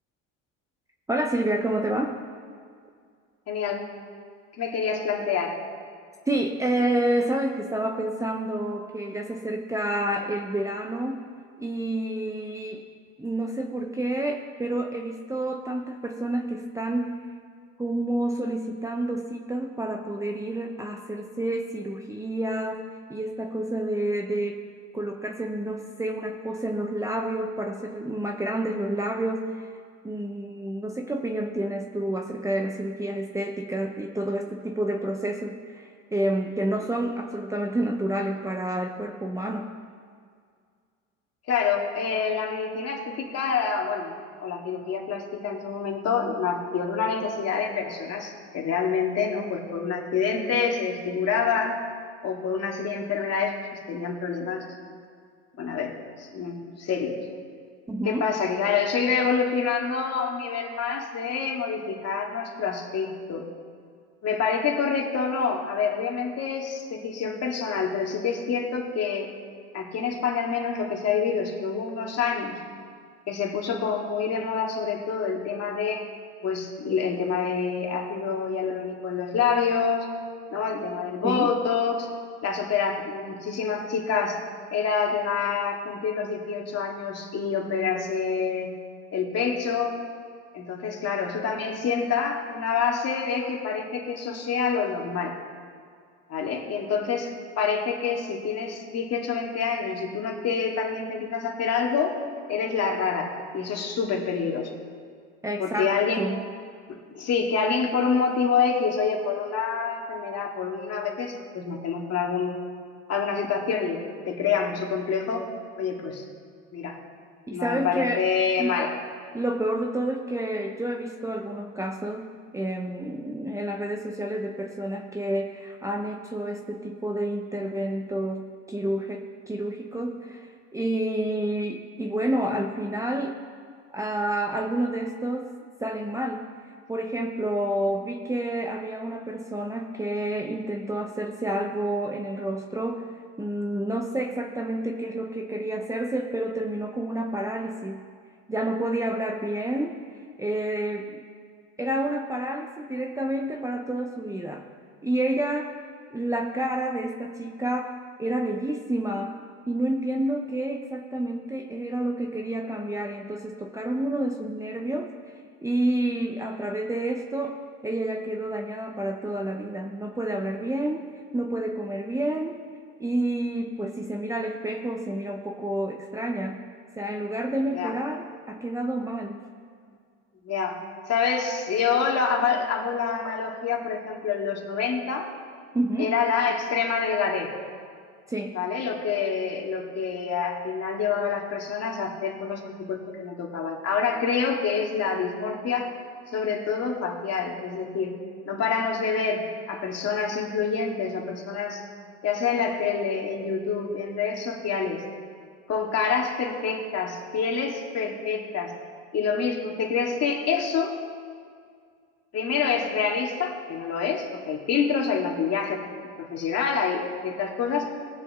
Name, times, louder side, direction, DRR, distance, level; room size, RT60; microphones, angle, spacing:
voice 1, 1.1-2.2 6.3-11.2 11.6-12.8 13.2-17.2 17.8-24.7 24.9-29.7 30.0-39.7 57.9-58.3 81.2-81.5 105.4-106.4 117.5-118.3 118.6-118.7 119.3-122.3 122.5-133.4 133.9-135.5 135.8-136.5 136.9-148.0 148.5-150.0 150.4-151.2 151.8-154.7 155.0-155.7 156.1-159.4 159.7-165.3 165.6-171.1 171.3-172.6 173.0-176.6 176.9-179.4 185.7-186.1 188.3-188.6, right 1 dB, 10° right, 3 dB, 0.8 m, -29 dB
voice 2, 3.5-3.9 4.6-5.6 41.5-51.8 52.2-54.6 55.6-57.2 58.0-63.4 64.2-69.3 69.7-72.6 73.3-76.0 76.4-80.1 80.5-82.1 82.4-84.4 84.7-88.7 89.1-90.0 90.5-95.4 96.3-102.1 102.5-104.7 105.6-106.2 106.9-112.5 113.1-115.5 115.8-116.2 116.7-117.0 117.5-119.0 177.7-177.9 180.4-180.8 181.1-185.3 186.0-187.5 188.5-195.9 196.3-198.1 198.5-201.8 202.2-205.0 205.7-208.7 209.1-210.9 212.3-215.8 216.2-217.9, left 6 dB, 40° left, 1 dB, 2.2 m, -27 dB
20.5 x 6.9 x 3.7 m, 2.1 s
supercardioid pair, 100°, 38 cm